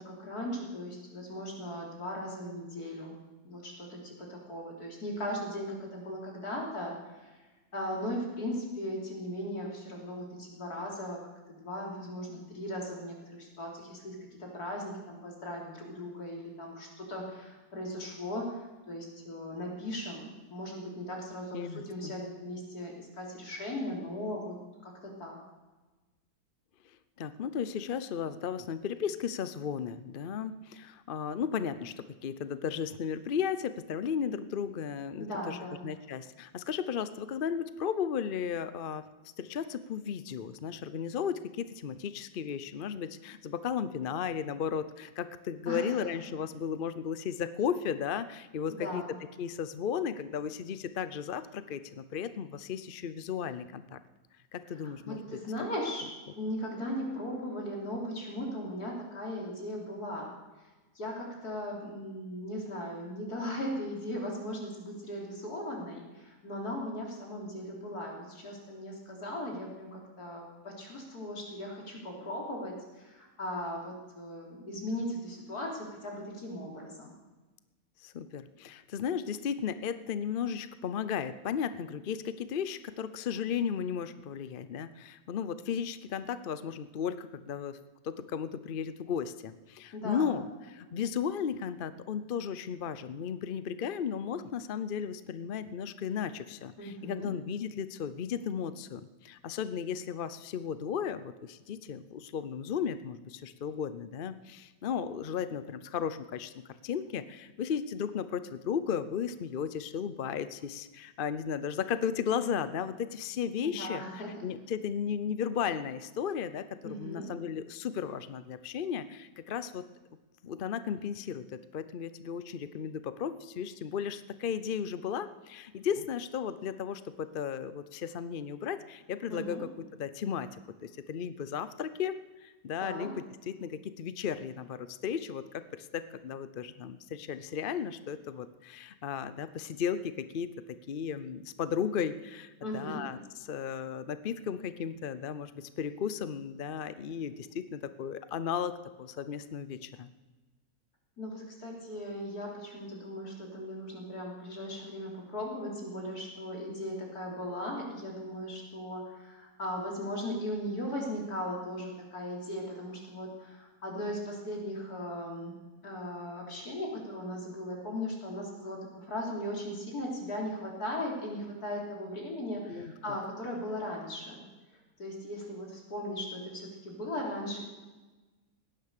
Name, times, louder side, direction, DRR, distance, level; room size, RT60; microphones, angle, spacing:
voice 1, 0.0-3.2 3.4-7.3 7.7-11.2 11.5-18.6 18.9-24.6 24.8-25.4 35.2-35.9 45.7-46.1 48.7-49.1 54.7-56.0 56.3-60.4 61.0-77.1 89.9-90.3 96.8-97.3 113.6-114.3 116.8-117.3 129.3-129.6 132.8-133.1 142.6-143.0 151.2-165.5 165.8-174.4 175.0-177.6, left 1 dB, 75° left, -1 dB, 3.7 m, -38 dB
voice 2, 21.5-22.1 27.2-35.6 35.8-39.1 39.4-49.0 49.4-54.0 54.5-55.4 55.8-55.9 78.0-87.8 88.0-106.5 106.8-119.8 120.4-129.7 130.0-140.5 140.9-143.2 143.5-148.7 149.0-150.1 172.7-173.2, left 7 dB, 50° left, 13 dB, 0.6 m, -35 dB
17.0 x 10.5 x 6.7 m, 1.2 s
omnidirectional pair, 1.7 m